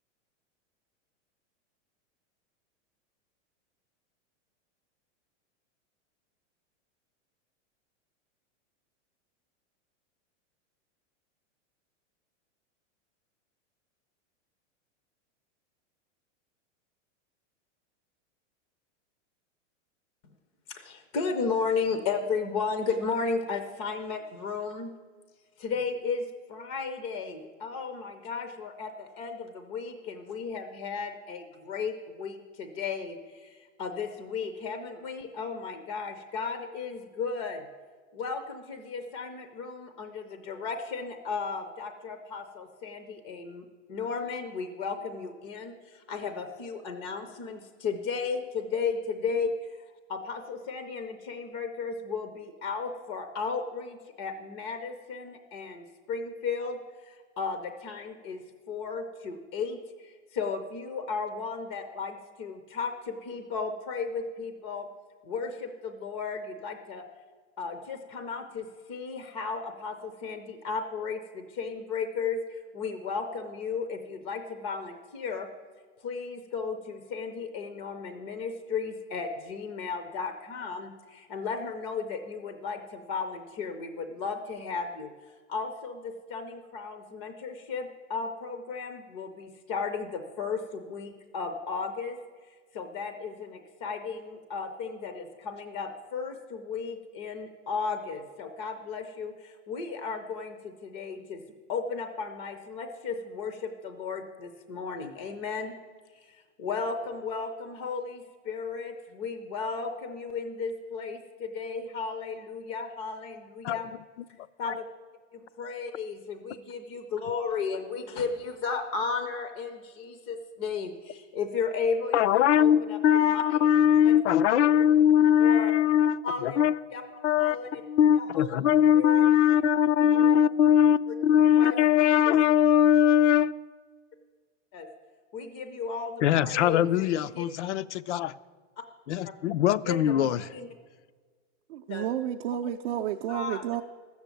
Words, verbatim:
Good morning, everyone. Good morning, assignment room. Today is Friday. Oh my gosh, we're at the end of the week and we have had a great week today, uh, this week, haven't we? Oh my gosh, God is good. Welcome to the assignment room under the direction of Doctor Apostle Sandy A. Norman. We welcome you in. I have a few announcements today, today, today. Apostle Sandy and the Chainbreakers will be out for outreach at Madison and Springfield. Uh, the time is four to eight. So if you are one that likes to talk to people, pray with people, worship the Lord, you'd like to uh, just come out to see how Apostle Sandy operates the Chainbreakers, we welcome you. If you'd like to volunteer, please go to Sandy A. Norman Ministries at gmail dot com and let her know that you would like to volunteer. We would love to have you. Also, the Stunning Crowns Mentorship uh, Program will be starting the first week of August. So that is an exciting uh, thing that is coming up first week in August. So God bless you. We are going to today just open up our mics and let's just worship the Lord this morning. Amen. Welcome, welcome, Holy Spirit. We welcome you in this place today. Hallelujah, hallelujah. Father, we give you praise and we give you glory and we give you the honor in Jesus' name. If you're able, you can open up your mic. Hallelujah, hallelujah. We give you all the yes, praise. Hallelujah. Hosanna to God. Yes, we welcome you, Lord. Glory, glory, glory, glory, glory.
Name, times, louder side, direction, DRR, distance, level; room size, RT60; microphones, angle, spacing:
voice 1, 20.7-24.9 25.6-37.7 38.1-49.5 50.1-58.4 58.7-64.9 65.3-67.0 67.6-75.5 76.0-92.2 92.7-101.4 101.7-105.7 106.1-113.9 114.6-114.8 115.3-123.6 124.0-124.1 125.4-125.7 126.2-126.6 126.9-127.0 127.4-127.8 128.1-128.5 128.9-129.2 129.5-129.6 130.1-130.4 131.6-131.8 132.2-132.4 134.7-134.9 135.3-137.4 139.2-139.3 139.9-140.7 141.9-142.1 143.3-143.6, left 5 dB, 20° left, 7 dB, 0.5 m, -34 dB
voice 2, 122.1-126.9 127.2-127.6 127.8-133.5 136.2-138.3 139.1-140.4, left 10 dB, 70° left, 17 dB, 0.5 m, -21 dB
voice 3, 141.7-143.8, right 10 dB, 55° right, 1 dB, 0.5 m, -31 dB
13.5 x 7.1 x 9.0 m, 1.5 s
supercardioid pair, 175°, 37 cm